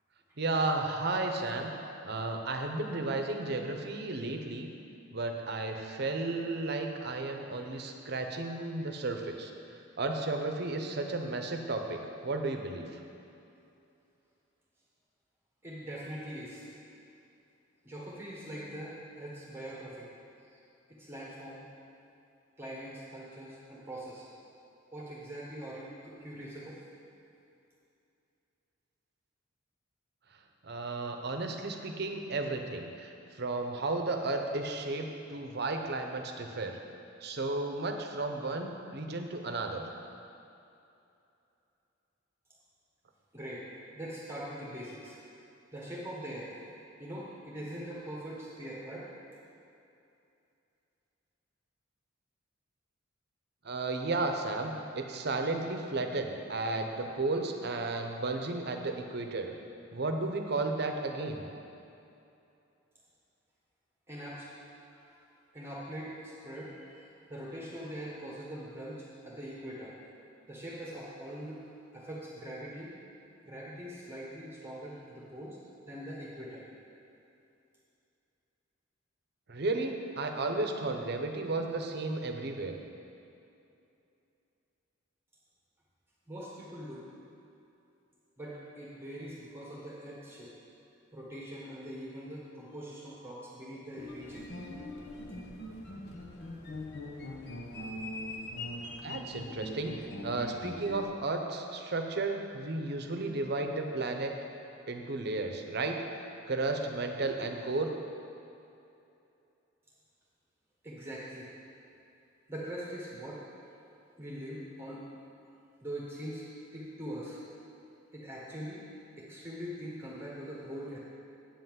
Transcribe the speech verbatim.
Yeah, hi Sam. Uh, I have been revising geography lately, but I feel like I am only scratching the surface. Earth's geography is such a massive topic. What do you believe? It definitely is. Geography is like the Earth's biography, its landform, climates, cultures, and process. What exactly are you cu- curious about? Uh, honestly speaking, everything from how the Earth is shaped to why climates differ so much from one region to another. Great. Let's start with the basics. The shape of the Earth. You know, it isn't a perfect sphere, right? Uh, yeah, Sam, it's silently flattened at the poles and bulging at the equator. What do we call that again? An, abs- an oblate spread. The rotation of the Earth causes the bulge at the equator. The shape is of all affects gravity. Gravity is slightly stronger at the poles than the equator. Really? I always thought gravity was the same everywhere. Most people do, but it varies because of the Earth's shape, rotation, and the, even the composition of rocks beneath the region. That's interesting. Uh, speaking of Earth's structure, we usually divide the planet into layers, right? Crust, mantle, and core. Exactly. The crust is what we live on, though it seems thick to us. It actually extremely thin compared to the whole Earth.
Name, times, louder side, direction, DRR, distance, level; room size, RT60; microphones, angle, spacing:
voice 1, 0.4-1.7 2.0-4.7 5.1-9.5 10.0-12.9 30.6-36.8 37.2-39.9 53.6-59.5 59.9-61.4 79.5-82.8 98.9-104.3 104.9-106.0 106.5-107.9, right 2 dB, 55° right, 4 dB, 0.8 m, -33 dB
voice 2, 15.6-16.7 17.8-20.1 20.9-21.7 22.6-24.3 24.9-26.8 43.3-43.7 43.9-45.2 45.7-46.5 47.0-49.1 64.1-64.5 64.9-65.1 65.5-70.0 70.5-71.6 71.9-72.9 73.4-75.6 75.9-76.7 86.3-87.1 88.4-90.6 91.1-94.5 110.8-111.5 112.5-113.4 114.2-115.1 115.8-117.4 118.1-118.8 119.2-121.0, right 1 dB, 10° right, -6 dB, 1.3 m, -42 dB
sound 1, 94.0-101.0, left 1 dB, 60° left, 1.0 m, -41 dB
8.8 x 5.6 x 7.4 m, 2.7 s
head